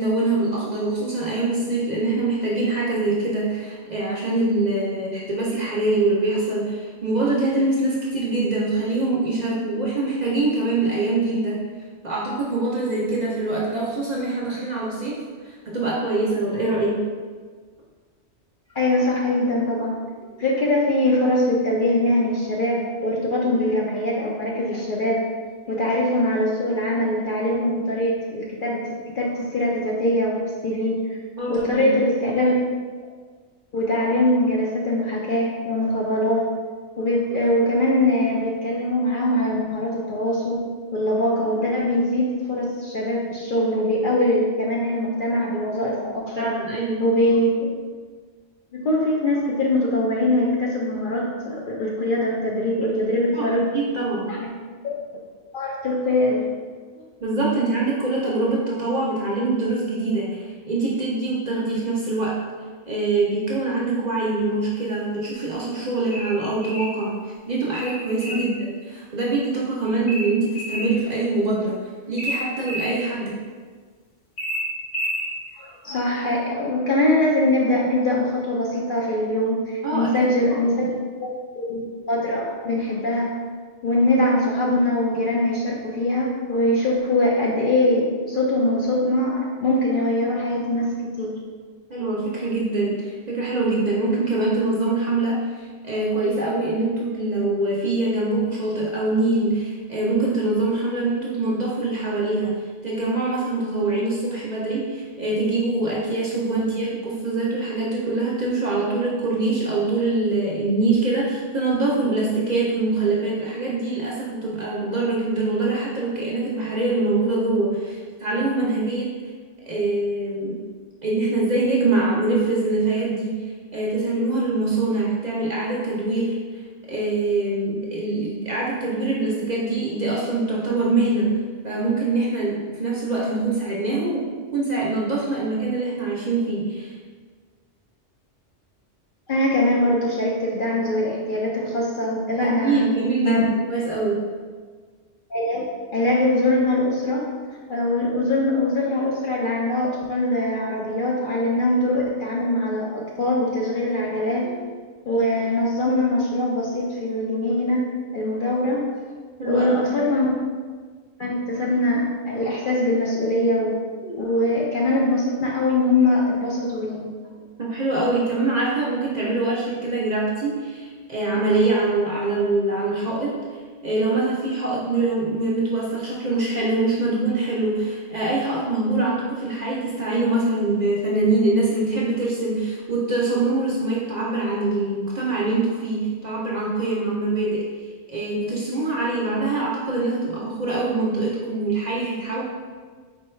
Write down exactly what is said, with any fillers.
نلونها بالأخضر وخصوصًا أيام الصيف، لإن إحنا محتاجين حاجة زي كده آآ عشان ال الاحتباس الحراري واللي بيحصل، المبادرة دي هتلمس ناس كتير جدًا وتخلّيهم يشاركوا، وإحنا محتاجين كمان الأيام دي لده، فأعتقد مبادرة زي كده في الوقت ده وخصوصًا إن إحنا داخلين على صيف هتبقى كويسة، والّا إيه رأيك؟ أيوة صح جدا طبعا. غير كده في فرص للتوجيه المهني للشباب وارتباطهم بالجمعيات أو مراكز الشباب وتعريفهم على سوق العمل وتعليمهم طريقة الكتابة كتابة السيرة الذاتية والسي في آه طبعًا. وطريقة الاستعداد وتعليمهم جلسات المحاكاة والمقابلات وبيت... وكمان بيتكلموا معاهم على مهارات التواصل واللباقة وده بيزيد فرص الشباب في الشغل وبيقوي كمان المجتمع بوظائف أكتر فعلًا أيوه. وبيكون في ناس كتير متطوعين ويكتسبوا مهارات القيادة والتدريب والتدريب آه الفردي. أكيد طبعًا. مهارة القيادة. بالضبط، أنتِ عندِك كل تجربة تطوع بتعلّمِك دروس جديدة، أنتِ بتدّي وبتاخدي في نفس الوقت، آآ بيتكوّن عندِك وعي بالمشكلة، بتشوفي أثر شغلِك على أرض الواقع، دي بتبقى حاجة كويسة جدًا، وده بيدّي طاقة كمان إن أنتِ تستمري في أي مبادرة، ليكِ حتى ولأي حد. صح. وكمان لازم نبدأ نبدأ بخطوة بسيطة في اليوم آه أكيد نسجل طبعًا. نسجل مبادرة بنحبها وندعم صحابنا وجيراننا يشاركوا فيها ويشوفوا قد إيه صوتهم وصوتنا ممكن يغيروا حياة ناس كتير. حلوة فكرة جدًا، فكرة حلوة جدًا، ممكن كمان تنظّموا حملة آآ كويسة أوي إن أنتم لو في جنبكم شاطئ أو نيل، آآ ممكن تنظّموا حملة إن أنتم تنضّفوا اللي حواليها، تجمّعوا مثلًا متطوعين الصبح بدري، آآ تجيبوا أكياس وجوانتيات وقفازات والحاجات دي كلّها، تمشوا على طول الكورنيش أو طول ال النيل كده، تنضّفوا البلاستيكات والمخلفات، الحاجات دي للأسف بتبقى مضرة جدًا ومضرة حتى بالكائنات البحرية اللي موجودة جوّه، تتعلموا منهجية آمم إن إحنا إزاي نجمع ونفرز النفايات دي، آآ تسلموها للمصانع تعمل إعادة تدوير، آمم ال إعادة تدوير البلاستيكات دي، دي أصلًا تعتبر مهنة، فممكن إن إحنا في نفس الوقت نكون ساعدناهم ونكون سا نضفنا المكان اللي إحنا عايشين فيه. أنا كمان برضو شاركت في دعم ذوي الاحتياجات الخاصة واتفقنا جميل، جميل جدًا، كويس أوي. علاج علاج وزورنا الأسرة آه، وزورنا وزورنا الأسرة اللي عندها أطفال آه، عربيات وعلمناهم طرق التعامل مع الأطفال وتشغيل العجلات ونظمنا مشروع بسيط في الجنينة المجاورة حلو أوي. والأطفال مع كمان اكتسبنا الإحساس بالمسؤولية و... وكمان اتبسطنا قوي إن هم اتبسطوا بينا. طب حلو أوي، كمان عارفة ممكن تعملوا ورشة كده جرافيتي آآ عملية على ال على ال على الحائط، آآ لو مثلًا في حائط م م متوسخ شكله مش حلو، مش مدهون حلو، آآ أي حائط مهجور عندكم في الحي تستعينوا مثلًا بفنانين، الناس اللي بتحب ترسم، وتصمموا رسومات تعبّر عن المجتمع اللي أنتم فيه، تعبّر عن قيم، عن مبادئ، آآ وترسموها عليه، بعدها أعتقد الناس هتبقى فخورة أوي بمنطقتكم والحي هيتحول.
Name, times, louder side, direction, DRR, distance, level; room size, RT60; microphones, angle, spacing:
voice 1, 0.0-11.6 12.0-15.2 15.4-17.0 31.4-31.9 46.4-47.0 53.3-53.5 53.7-54.3 57.2-62.4 62.9-71.8 72.1-73.3 79.8-80.7 91.9-102.5 102.8-119.1 119.7-120.6 121.0-123.4 123.7-126.4 126.9-131.4 131.6-136.9 142.6-143.4 143.7-144.2 159.4-159.9 167.6-173.3 173.8-187.7 188.1-192.4, right 2 dB, 45° right, -5 dB, 0.6 m, -24 dB
voice 2, 18.7-20.0 20.4-25.2 25.7-28.8 29.1-31.2 31.5-32.5 33.7-36.5 37.0-40.6 40.9-46.5 47.0-47.7 48.7-53.6 54.3-54.9 55.5-56.5 68.3-68.4 75.5-80.8 81.2-81.3 81.6-81.8 82.1-83.3 83.8-91.3 139.3-142.8 143.2-143.4 145.3-145.6 145.9-147.3 147.7-154.6 155.1-157.8 158.1-158.8 159.4-160.3 161.2-163.8 164.0-167.1 178.9-179.1, left 1 dB, 55° left, -3 dB, 0.6 m, -22 dB
sound 1, 66.1-67.0 67.7-68.5 70.1-70.9 72.2-72.9 74.4-75.3, equal, 80° left, 1.4 m, -29 dB
4.4 x 2.3 x 4.2 m, 1.5 s
omnidirectional pair, 1.2 m